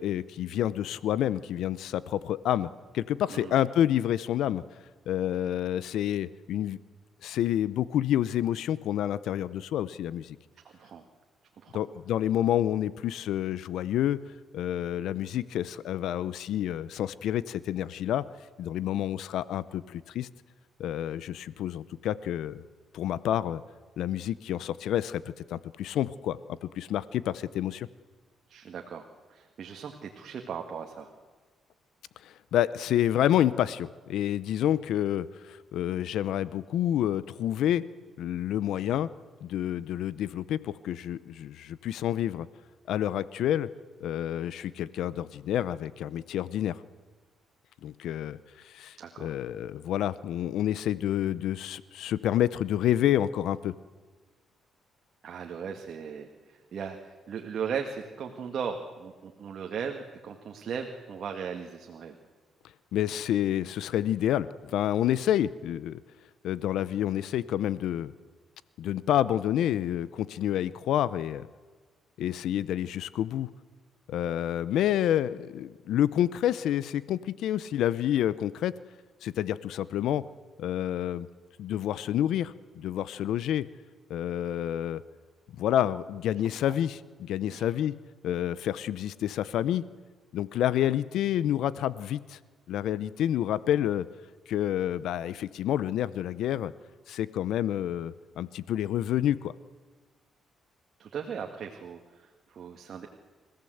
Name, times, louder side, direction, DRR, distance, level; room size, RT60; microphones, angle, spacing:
voice 1, 0.0-2.7 2.9-4.6 5.1-6.8 7.2-10.4 11.7-14.2 14.5-18.2 18.6-20.3 20.8-22.6 22.9-23.6 24.0-27.9 32.2-37.8 38.2-39.1 39.4-42.5 42.9-43.7 44.0-46.8 47.8-48.4 48.6-53.7 62.9-66.0 66.4-68.1 68.8-71.5 72.2-73.5 74.1-78.7 79.2-80.2 80.6-81.3 81.6-83.7 84.1-85.0 85.5-87.9 88.2-89.8 90.3-92.4 92.7-94.1 94.5-96.7 97.1-99.5, left 11 dB, 80° left, 17 dB, 0.7 m, -28 dB
voice 2, 3.3-3.6 10.7-11.0 11.6-11.8 28.5-31.1 49.0-49.4 55.2-62.2 86.5-86.6 87.4-87.6 101.0-103.1, right 6 dB, 60° right, 3 dB, 1.9 m, -38 dB
27.0 x 15.5 x 8.0 m, 1.4 s
cardioid pair, 90°, 0 cm